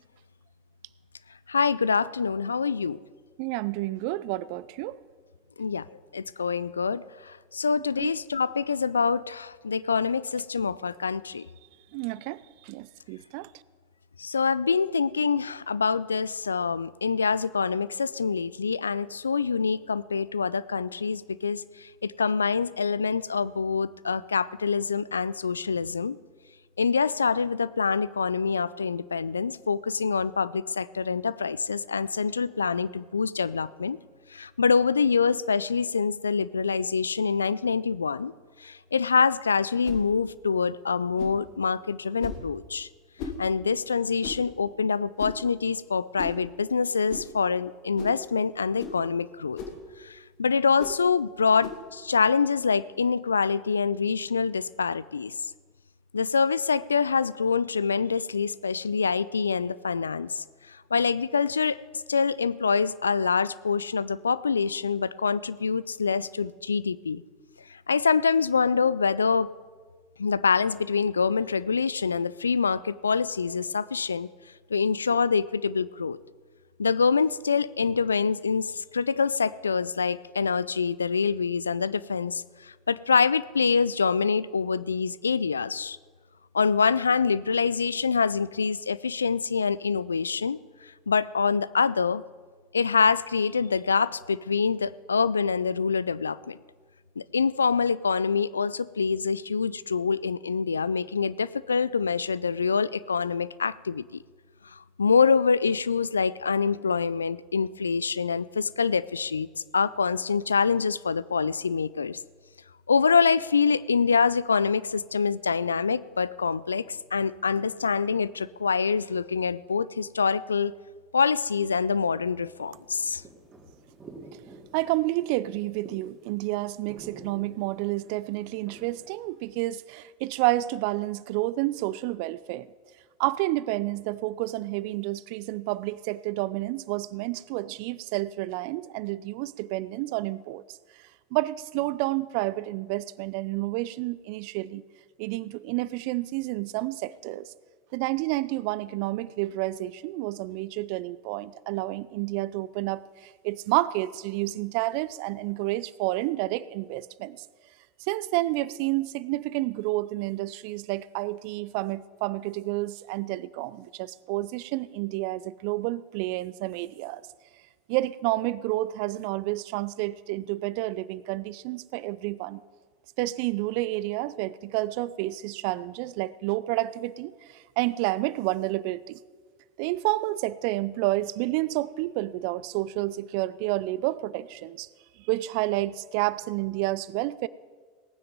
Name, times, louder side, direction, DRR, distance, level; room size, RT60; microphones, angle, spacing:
voice 1, 1.5-3.0 5.6-5.8 6.1-11.5 14.2-26.2 26.8-34.0 34.3-38.3 38.6-42.9 43.4-49.6 50.0-55.3 56.1-60.4 60.9-61.8 62.1-67.2 67.7-69.5 70.2-74.3 74.7-76.2 76.8-82.4 82.9-86.0 86.5-90.6 91.1-92.2 92.7-96.6 97.2-104.2 105.0-109.5 109.7-112.2 112.9-120.7 121.1-123.2, left 5 dB, 85° left, 19 dB, 0.3 m, -25 dB
voice 2, 3.4-5.0 8.0-8.2 11.9-13.5 124.7-132.7 133.2-140.6 141.3-144.8 145.2-147.5 147.9-157.4 158.1-167.2 167.9-172.6 173.2-179.2 179.8-184.9 185.3-187.5, right 18 dB, 60° right, 19 dB, 0.5 m, -30 dB
sound 1, 39.8-40.0 41.2-41.4 42.2-42.4 43.2-43.4 44.2-44.4 45.2-45.4 46.2-46.4 47.1-47.3 48.0-48.2 48.8-49.0 49.5-49.8 50.8-51.0 51.6-51.8, left 5 dB, 55° left, 2.2 m, -37 dB
sound 2, 122.6-129.6, right 3 dB, 20° right, 3.3 m, -50 dB
18.0 x 9.4 x 5.3 m, 1.5 s
figure-of-eight pair, 80°, 0 cm